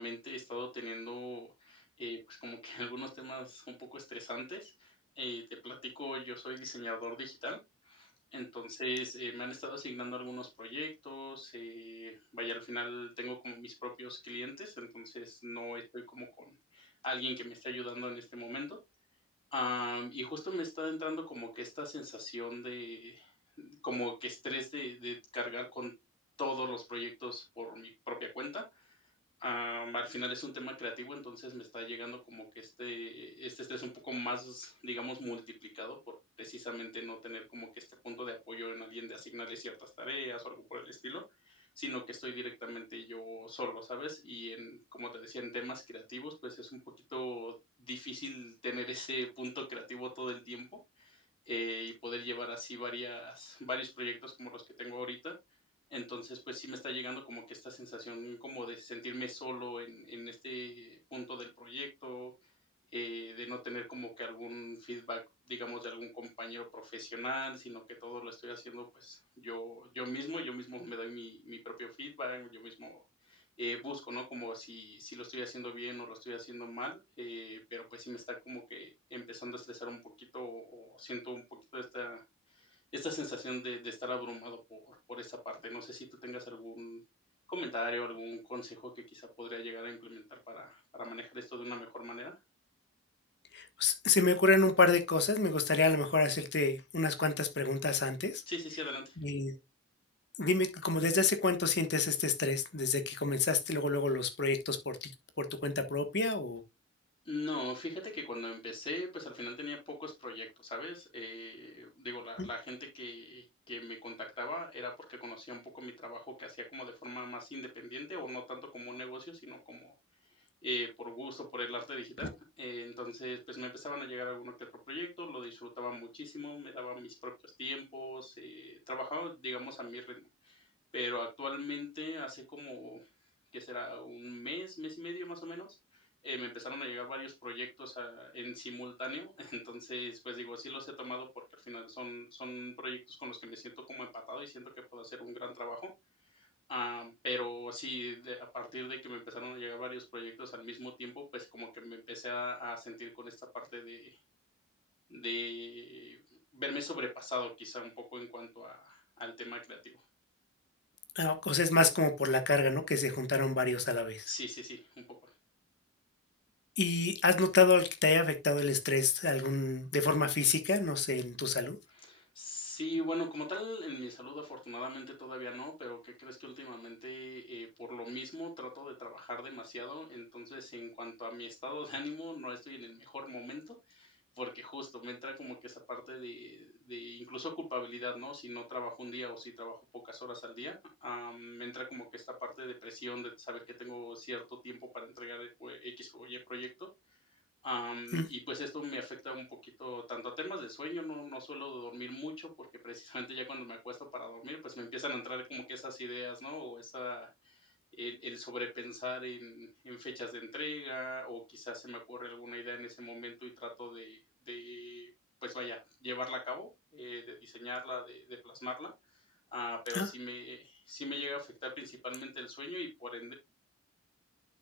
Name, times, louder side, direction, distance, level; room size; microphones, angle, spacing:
voice 1, 0.0-7.6 7.8-18.8 19.5-25.9 26.4-29.0 29.4-46.8 47.1-47.5 47.8-55.3 55.9-62.3 62.9-65.2 65.5-73.0 73.3-82.2 82.5-87.0 87.5-92.3 98.5-99.2 107.2-119.9 120.3-130.7 130.9-133.1 133.5-145.9 146.3-154.2 155.1-156.2 156.5-160.0 164.3-165.3 171.9-196.9 197.6-214.2 214.5-215.1 215.4-218.9 219.5-223.3, left 1 dB, 25° left, 3.9 m, -42 dB
voice 2, 93.5-98.4 99.2-99.5 100.4-105.1 105.4-106.6 112.4-112.5 161.1-164.3 166.8-171.8 198.1-198.2 219.9-220.1, left 3 dB, 60° left, 1.3 m, -28 dB
11.5 x 5.9 x 2.4 m
head